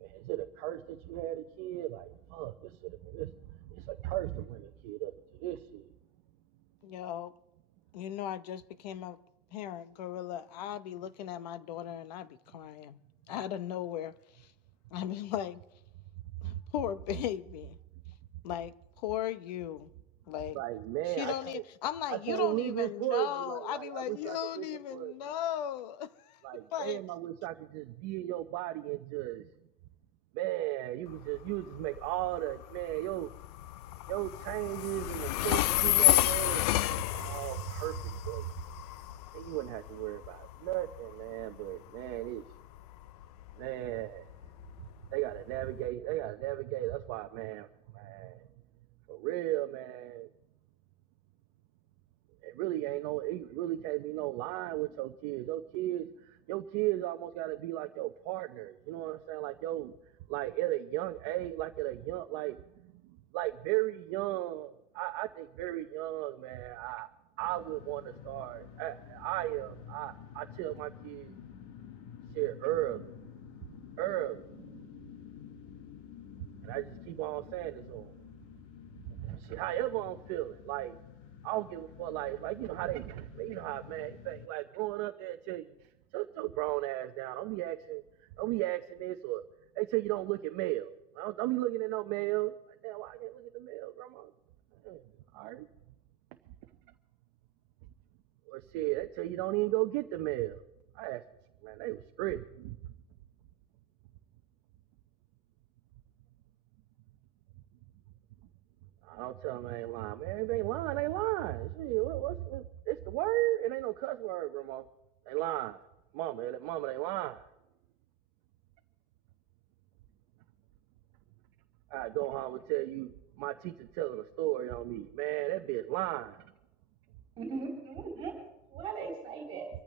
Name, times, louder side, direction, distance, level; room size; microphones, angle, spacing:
voice 1, 0.0-5.1 5.4-5.9 16.4-16.5 20.5-21.6 22.1-25.1 26.4-29.5 30.3-33.3 34.1-38.5 39.3-42.4 43.6-44.2 45.1-47.7 47.9-48.5 49.1-50.3 52.4-59.9 60.3-67.1 67.4-71.3 72.3-73.1 74.0-74.8 76.6-78.2 79.1-80.9 81.4-85.7 86.1-88.0 88.4-89.4 89.8-92.5 92.8-94.3 94.8-95.0 95.3-95.7 98.5-100.6 100.9-101.2 101.6-102.9 109.0-114.9 115.3-115.8 116.1-117.4 121.9-126.5, right 17 dB, 50° right, 0.7 m, -35 dB
voice 2, 6.8-7.3 7.9-9.2 9.5-13.0 13.3-14.5 14.9-15.6 16.4-17.8 18.4-19.9 20.3-20.6 21.1-27.0, left 11 dB, 90° left, 0.8 m, -37 dB
Train, 31.1-45.8, left 16 dB, 70° left, 0.5 m, -32 dB
sound 1, 67.4-84.5, left 8 dB, 55° left, 1.5 m, -50 dB
voice 3, 127.4-129.7, right 4 dB, 25° right, 3.2 m, -39 dB
26.0 x 14.5 x 3.2 m
supercardioid pair, 170°, 20 cm